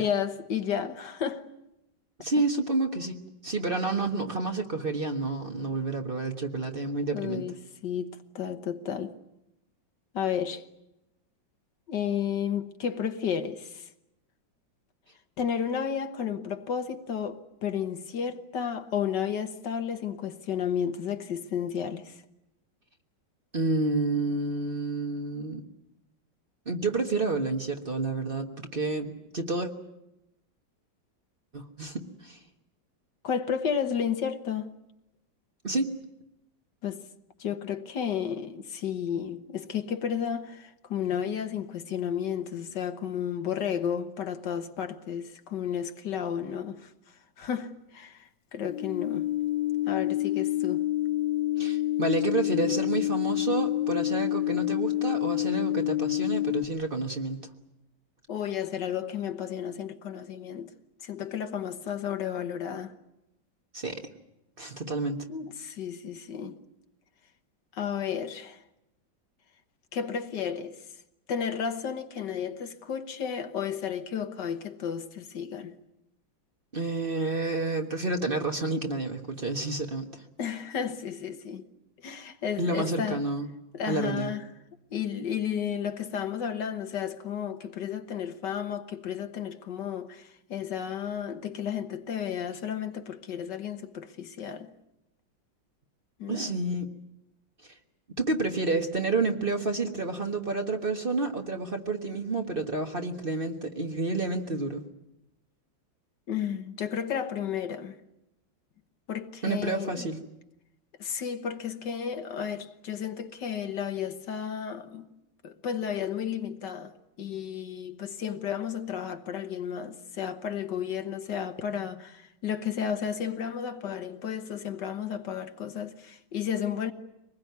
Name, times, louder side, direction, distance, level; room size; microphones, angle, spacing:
voice 1, 0.0-1.5 7.1-7.6 7.8-9.2 10.1-10.6 11.9-13.9 15.4-22.2 33.2-34.7 36.8-37.0 37.4-49.3 49.9-50.9 58.3-60.7 61.0-62.9 65.3-66.6 67.7-68.6 69.9-70.8 71.3-75.8 80.4-81.7 82.0-83.2 83.7-84.4 84.9-94.7 96.2-96.5 106.3-108.0 109.1-110.1 111.0-115.1 115.4-126.9, left 8 dB, 70° left, 1.8 m, -32 dB
voice 2, 2.2-7.4 23.5-25.6 26.6-29.7 31.5-32.4 35.6-35.9 51.6-57.4 63.7-64.0 64.6-65.2 76.7-80.2 82.6-83.5 83.9-84.3 96.3-96.9 98.2-104.8 109.4-110.2, right 3 dB, 30° right, 1.4 m, -29 dB
sound 1, 48.6-56.6, left 15 dB, 85° left, 1.9 m, -28 dB
24.5 x 20.0 x 9.4 m
omnidirectional pair, 2.0 m